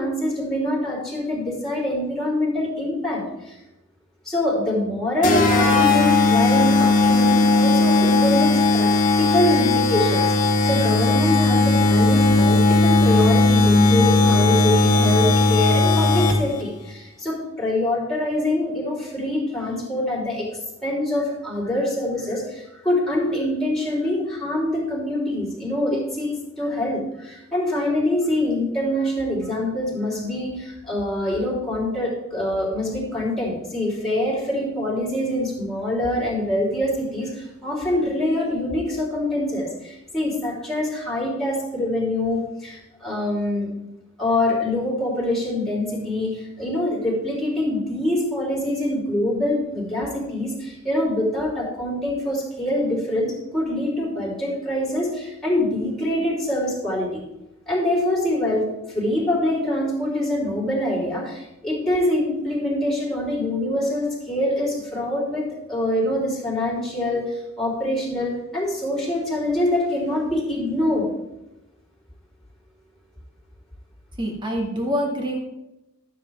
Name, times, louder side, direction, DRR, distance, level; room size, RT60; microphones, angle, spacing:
voice 1, 0.0-3.6 4.2-10.3 10.6-20.5 20.8-26.3 26.6-43.7 44.2-57.2 57.7-71.0, left 1 dB, ahead, -6 dB, 3.3 m, -24 dB
sound 1, 5.2-16.6, left 3 dB, 40° left, 1.5 m, -17 dB
voice 2, 74.2-75.4, equal, 20° right, -1 dB, 2.1 m, -25 dB
13.0 x 7.6 x 3.5 m, 0.92 s
head